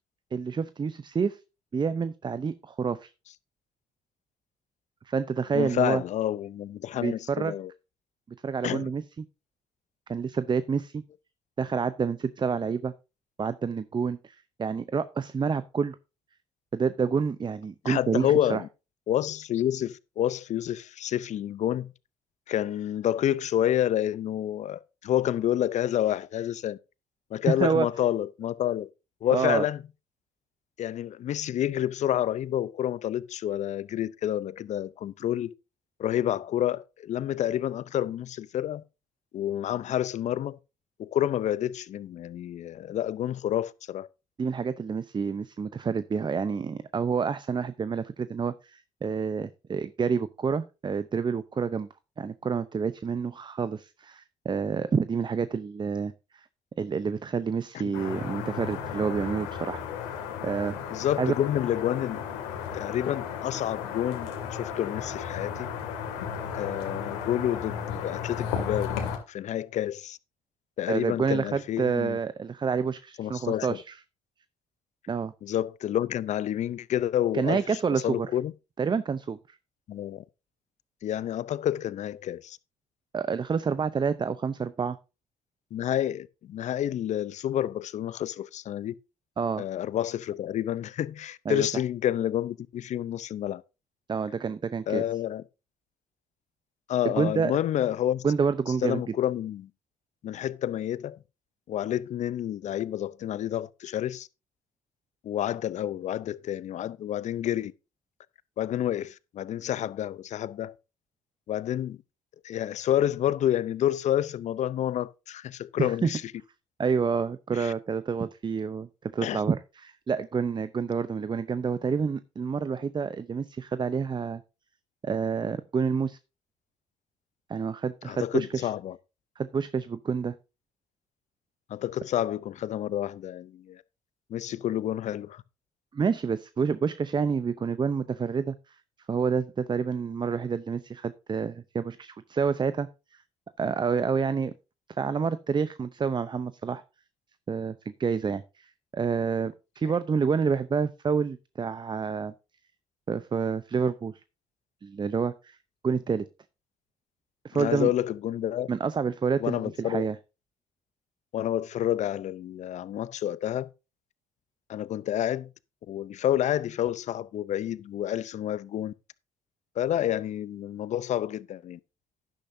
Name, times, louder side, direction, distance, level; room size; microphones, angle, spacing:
voice 1, 0.3-1.4 1.7-3.1 5.1-6.0 7.0-7.5 8.4-9.2 10.1-11.0 11.6-12.9 13.4-16.0 16.7-18.6 27.5-27.9 29.3-29.6 44.4-51.9 52.2-56.5 56.8-59.8 60.4-60.8 61.2-61.3 70.9-73.9 75.1-75.3 77.3-78.3 78.8-79.6 83.1-85.0 89.4-89.6 91.5-91.7 94.1-95.0 97.0-97.5 98.2-99.0 115.8-116.1 116.8-124.4 125.0-126.2 127.5-128.7 129.4-130.3 135.9-138.8 139.1-142.9 143.6-144.5 145.0-146.8 147.5-152.3 153.1-154.2 154.8-155.6 155.8-156.3 157.4-157.9 158.7-160.2, right 5 dB, 35° right, 0.6 m, -28 dB
voice 2, 5.5-7.7 8.6-8.9 17.8-18.7 19.1-21.9 22.5-26.8 27.3-28.9 29.2-29.8 30.8-35.5 36.0-38.8 39.3-40.6 41.0-44.1 57.7-57.9 60.9-62.3 62.7-65.7 66.5-69.0 69.3-70.2 70.8-72.2 73.2-73.8 75.4-77.6 77.9-78.5 79.9-80.2 81.0-82.6 85.7-88.9 89.6-93.6 94.9-95.4 96.9-98.2 98.8-99.7 100.2-101.2 101.7-104.3 105.2-107.7 108.6-110.8 111.5-112.0 112.4-116.2 117.5-117.7 119.2-119.4 128.0-129.0 131.7-133.8 134.3-135.4 157.5-158.7 159.4-160.1 161.3-163.7 164.7-165.5 165.9-168.9 169.8-171.8, left 11 dB, 60° left, 0.6 m, -29 dB
sound 1, 57.9-69.2, left 7 dB, 90° left, 2.2 m, -34 dB
11.5 x 10.5 x 2.7 m
hypercardioid pair, 55°, 14 cm